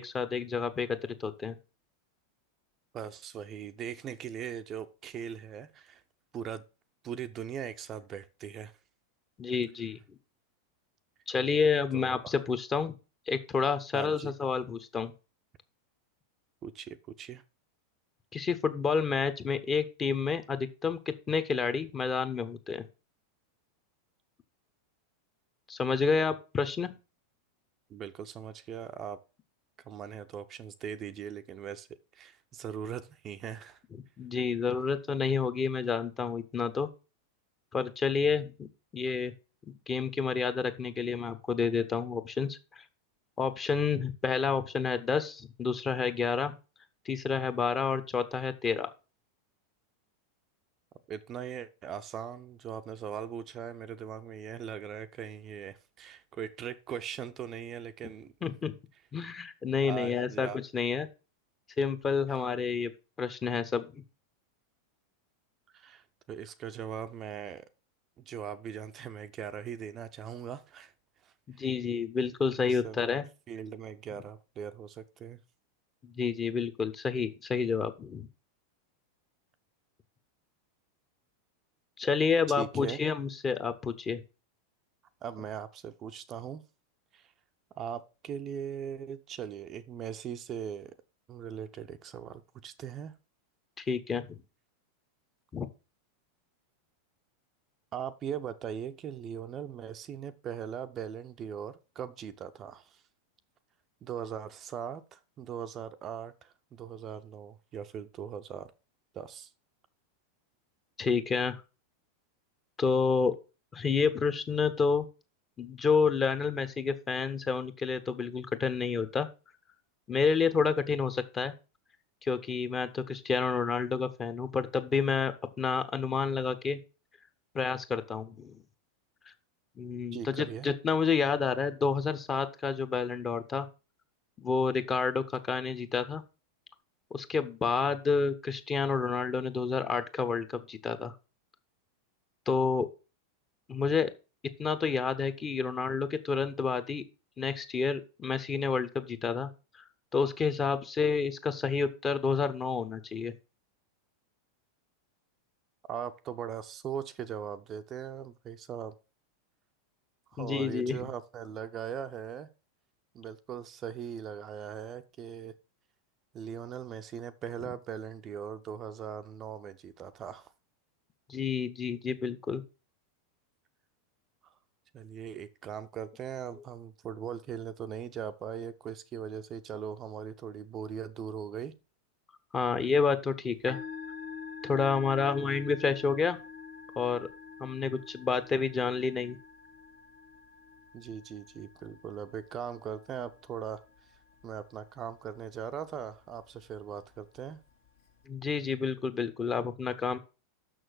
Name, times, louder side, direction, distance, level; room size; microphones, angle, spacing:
voice 1, 0.0-1.5 9.4-10.2 11.3-12.9 13.3-15.1 18.3-22.8 25.7-26.9 34.2-36.9 37.7-38.7 38.9-39.3 39.7-42.8 43.4-46.5 47.0-48.9 58.4-58.7 59.1-61.1 61.8-62.9 63.2-64.0 71.5-73.2 76.0-78.3 82.0-84.2 93.8-94.4 95.5-95.7 111.0-111.5 112.8-113.3 113.7-115.0 115.6-119.3 120.1-121.5 122.2-125.3 125.6-126.8 127.5-128.6 129.8-133.7 134.4-136.2 137.1-141.1 142.5-142.9 143.7-144.1 144.6-147.0 147.4-149.5 149.8-149.9 150.1-153.3 160.4-161.1 171.3-172.6 182.5-183.8 184.6-186.4 187.0-187.3 187.6-189.4 198.3-200.2, left 5 dB, 20° left, 1.0 m, -29 dB
voice 2, 2.9-6.0 6.3-6.6 7.0-8.7 11.9-12.3 13.9-14.3 16.6-17.4 27.9-29.2 29.9-31.9 32.1-33.8 51.1-58.3 59.8-60.6 65.7-67.6 68.2-70.9 71.2-71.3 72.7-73.1 73.5-75.4 82.5-83.0 85.2-86.6 87.1-87.3 87.8-91.0 91.3-93.1 97.9-103.0 104.0-108.7 109.1-109.5 130.1-130.7 155.9-158.9 160.3-162.5 163.1-165.5 166.3-170.5 174.4-174.5 174.9-181.7 190.9-193.8 194.4-197.6, right 8 dB, 30° right, 0.6 m, -40 dB
Musical instrument, 183.5-198.2, left 6 dB, 60° left, 1.6 m, -48 dB
6.4 x 6.3 x 6.3 m
figure-of-eight pair, 90°, 0 cm